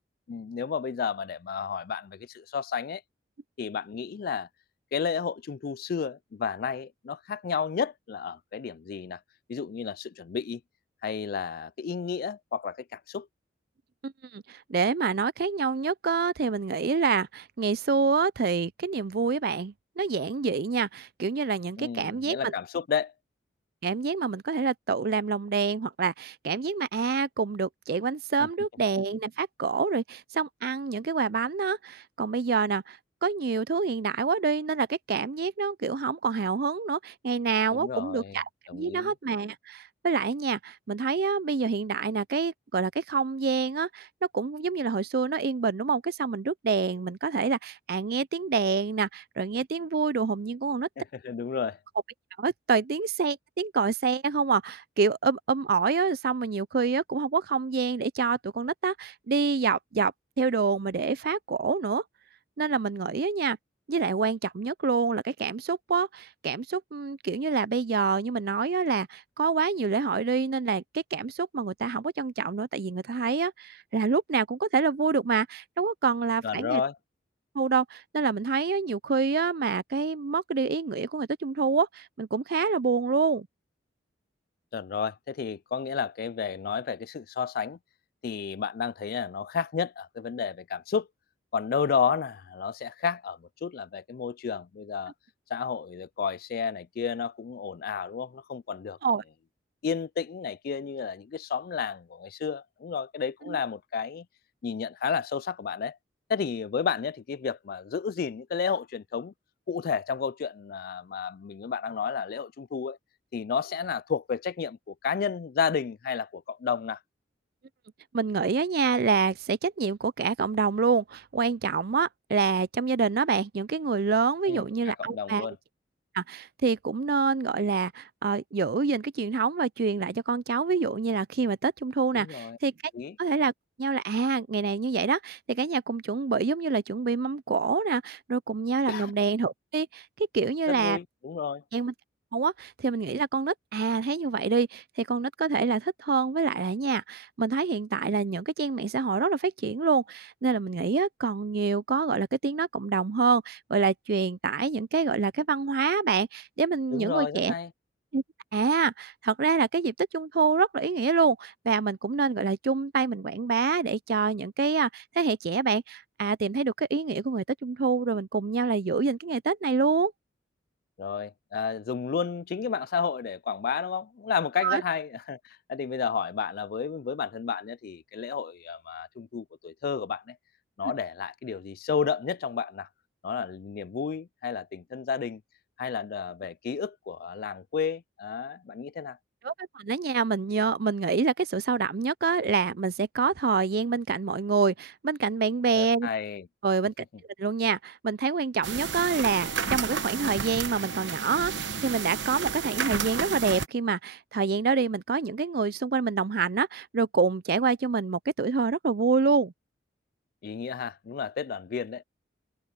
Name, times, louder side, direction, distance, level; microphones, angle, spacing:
voice 1, 0.3-3.0 3.6-4.5 4.9-9.2 9.5-10.6 11.0-13.3 21.8-23.1 28.4-28.5 37.7-38.4 38.7-39.1 51.0-51.8 76.4-77.0 84.7-87.8 88.2-91.1 91.5-95.1 95.5-99.0 99.8-104.3 104.6-106.0 106.3-109.3 109.7-113.0 113.3-117.0 124.5-125.5 132.1-132.6 132.9-133.2 138.9-139.1 140.7-141.6 156.9-157.7 171.0-180.4 180.8-182.9 183.2-185.4 185.8-189.2 195.7-196.5 210.4-212.0, left 6 dB, 50° left, 0.3 m, -31 dB
voice 2, 14.0-22.5 23.8-38.4 38.7-44.1 44.3-50.9 52.4-62.0 62.6-63.6 63.9-76.8 77.6-83.5 99.0-99.2 103.5-103.6 118.1-125.5 126.1-132.7 133.2-133.5 133.8-141.0 141.7-141.9 142.3-157.5 158.1-158.2 158.5-170.1 174.6-174.8 189.4-196.1 196.6-197.0 197.4-209.5, right 5 dB, 50° right, 0.4 m, -27 dB
Printer - Laser, 198.6-203.7, right 6 dB, 70° right, 1.1 m, -32 dB
head